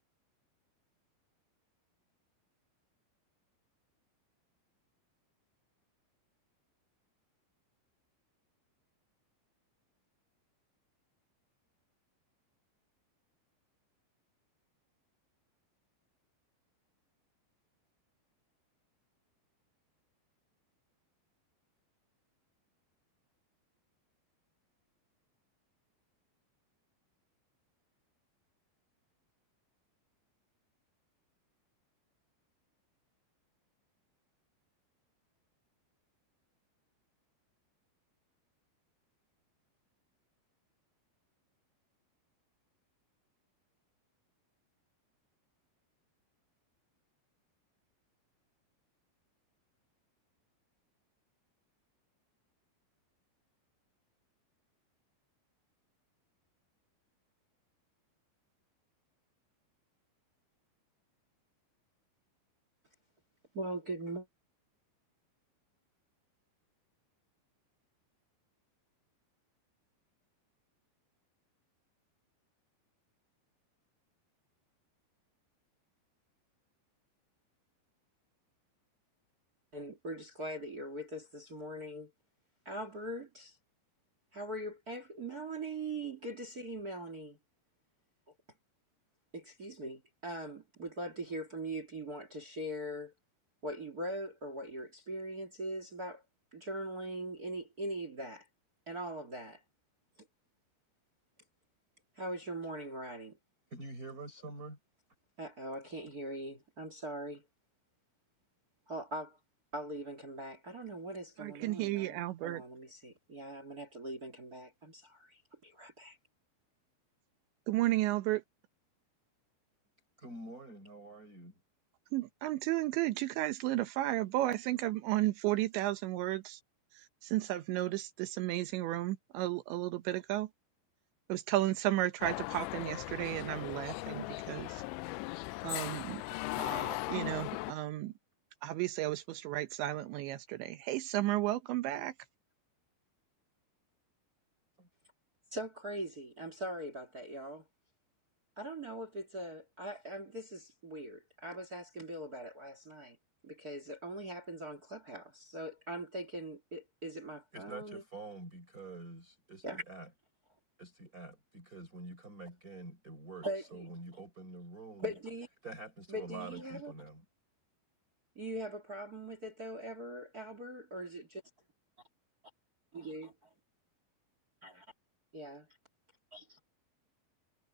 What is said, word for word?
Well, good morning. And we're just glad that you're with us this morning. Albert, how are you? Melanie, good to see you, Melanie. Excuse me. Um, would love to hear from you if you want to share what you wrote or what your experience is about journaling, any any of that and all of that. How was your morning writing? Can you hear us, Summer? Uh-oh, I can't hear you. I'm sorry. I'll, I'll, I'll leave and come back. I don't know what is going on. I can on. hear you, Albert. Hold on, let me see. Yeah, I'm going to have to leave and come back. I'm sorry. I'll be right back. Good morning, Albert. Good morning. How are you? I'm doing good. You guys lit a fire. Boy, I think I'm on forty thousand words since I've noticed this amazing room a, a little bit ago. I was telling Summer I tried to pop in yesterday and I'm laughing because, um, you know, um, obviously I was supposed to write silently yesterday. Hey, Summer, welcome back. So crazy. I'm sorry about that, y'all. I don't know if it's a, I, I, this is weird. I was asking Bill about it last night because it only happens on Clubhouse. So I'm thinking, is it my phone? It's not your phone because it's yeah. the app. It's the app because when you come back in, it works. But, so when you open the room, but do you, that happens to a lot of people a, now. Do you have a problem with it though, ever, Albert? Or is it just, you do? Yeah.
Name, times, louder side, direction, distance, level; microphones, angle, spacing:
voice 1, 63.5-64.3 79.7-82.1 82.6-83.6 84.3-87.4 89.3-93.1 93.6-96.2 96.5-98.4 98.9-99.6 102.2-103.4 105.4-107.4 108.9-109.4 109.7-116.2 145.5-147.7 148.6-153.2 153.4-158.0 159.6-159.8 163.4-163.9 165.0-165.5 166.1-166.9 168.4-171.4 172.9-173.3 174.6-174.9 175.3-175.7 176.3-176.6, right 1 dB, 35° right, 1.6 m, -41 dB
voice 2, 103.7-104.8 120.2-121.6 144.8-144.9 157.5-160.1 160.8-165.1 165.6-167.2, right 2 dB, 20° right, 5.6 m, -47 dB
voice 3, 111.4-112.6 117.7-118.4 122.1-126.6 126.9-130.5 131.3-134.8 135.6-136.2 136.6-138.1 138.6-142.1, right 16 dB, 75° right, 3.2 m, -33 dB
sound 1, 132.2-137.7, left 22 dB, 85° left, 2.8 m, -38 dB
omnidirectional pair, 5.5 m